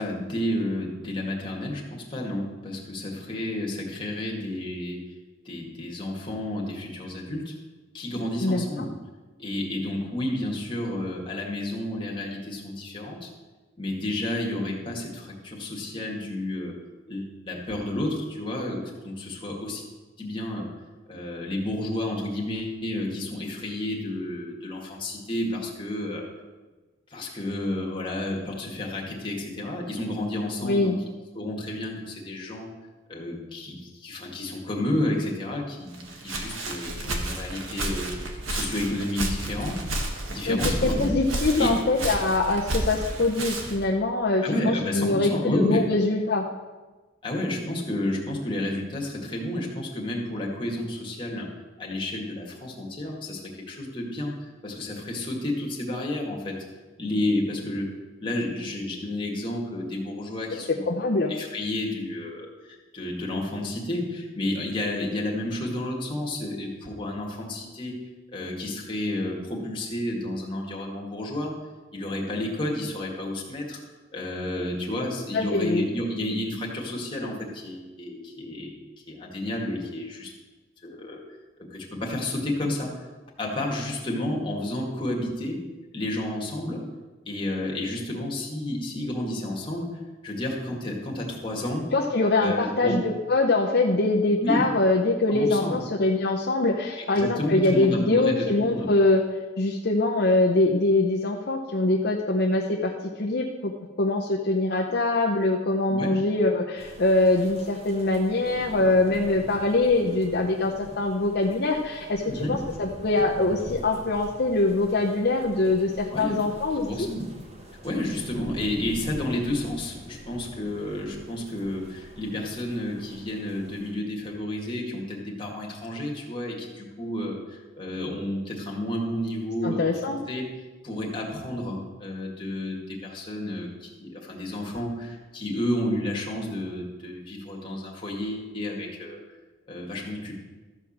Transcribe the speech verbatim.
Bah, dès, heu, dès la maternelle, je pense pas, non. Parce que ça ferait ça créerait des des des enfants, des futurs adultes qui grandissent ensemble D'accord. et et donc oui, bien sûr, heu, à la maison, les réalités sont différentes, mais déjà, il y aurait pas cette fracture sociale du, heu, la peur de l'autre, tu vois? Heu, donc que ce soit aussi bien, heu, les «bourgeois» entre guillemets, heu, qui sont effrayés de de l'enfant de cité parce que, heu, parce que, heu, voilà, peur de se faire racketter et cetera. Ils ont grandi ensemble, donc Oui. ils sauront très bien que c'est des gens, heu, qui qui enfin, qui sont comme eux et cetera, qui qui juste, heu, ont une réalité, heu, socio-économique différent Donc différente, tu es pardon positif en et fait à à ce que ça se produise finalement, heu, Ah tu ouais, penses ah bah, qu'il cent y pour aurait cent, que de oui, bons oui. résultats? Ah ouais, je pense que je pense que les résultats seraient très bons et je pense que même pour la cohésion sociale à l'échelle de la France entière, ça serait quelque chose de bien. Parce que ça ferait sauter toutes ces barrières, en fait. Les parce que là, j'ai j'ai donné l'exemple des bourgeois qui C'est sont probable. effrayés du, heu, de de l'enfant de cité, mais il y a il y a la même chose dans l'autre sens et pour un enfant de cité, heu, qui serait, heu, propulsé dans un environnement bourgeois, il aurait pas les codes, il saurait pas où se mettre, heu, tu vois? C Tout il à y fait, aurait il oui. y a il y a une fracture sociale, en fait, qui est qui est qui est indéniable et qui est juste, heu, que tu peux pas faire sauter comme ça. À part justement en faisant cohabiter les gens ensemble et heu et justement si s'ils grandissaient ensemble, je veux dire quand tu es quand tu as trois ans, Tu penses qu'il y aurait un heu, partage bon de codes en fait dès le Oui, départ, heu, dès que cent pour les cent. enfants seraient mis ensemble? Par exemple, Exactement, il y a tout le des monde vidéos apprendrait de qui tout le monde. montrent, heu, justement, heu, des des des enfants qui ont des codes quand même assez particuliers pour pour comment se tenir à table, heu, comment Ouais. manger, heu heu, d'une certaine manière, heu, même parler de d avec un certain vocabulaire. Est-ce que tu Mmh penses que mh. ça pourrait a aussi influencer le vocabulaire de de Ouais, certains enfants cent pour aussi? cent. Ouais, justement et et ça dans les deux sens. Je pense que je pense que les personnes qui viennent de milieux défavorisés, qui ont peut-être des parents étrangers, tu vois? Et qui du coup, heu heu, ont peut-être un moins bon C'est niveau, heu, en intéressant. français, pourraient apprendre, heu, de des personnes qui enfin des enfants qui, eux, ont eu la chance de de vivre dans un foyer avec, heu heu, vachement de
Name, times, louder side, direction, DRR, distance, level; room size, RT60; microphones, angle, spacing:
voice 1, 0.0-5.1 5.5-7.6 7.9-8.9 9.4-13.3 13.8-16.7 17.1-19.8 20.2-20.7 21.1-26.3 27.1-31.0 31.4-32.7 33.1-38.1 38.5-39.8 40.3-41.1 41.5-41.8 44.4-45.9 47.2-51.5 51.8-56.6 57.0-57.9 58.2-68.0 68.3-71.5 71.9-73.8 74.1-78.7 79.1-80.3 80.8-81.2 81.7-82.9 83.4-85.6 85.9-86.9 87.3-91.9 92.4-93.1 94.4-94.7 95.3-95.8 97.1-98.9 105.9-106.2 112.3-112.6 116.1-116.4 116.8-117.4 117.8-127.4 127.8-130.5 130.8-139.2 139.7-140.3, left 1 dB, 25° left, -2 dB, 2.0 m, -31 dB
voice 2, 8.4-8.9 30.6-31.0 40.5-46.5 60.5-61.3 75.3-75.9 91.9-99.2 99.6-102.9 103.2-103.7 104.0-117.1 129.6-130.2, left 2 dB, 55° left, 0 dB, 0.7 m, -23 dB
Walk footsteps, 35.9-43.9, right 1 dB, 90° right, 1.6 m, -31 dB
sound 1, 106.8-123.9, equal, 30° right, 1.5 m, -44 dB
13.5 x 4.8 x 7.2 m, 1.3 s
head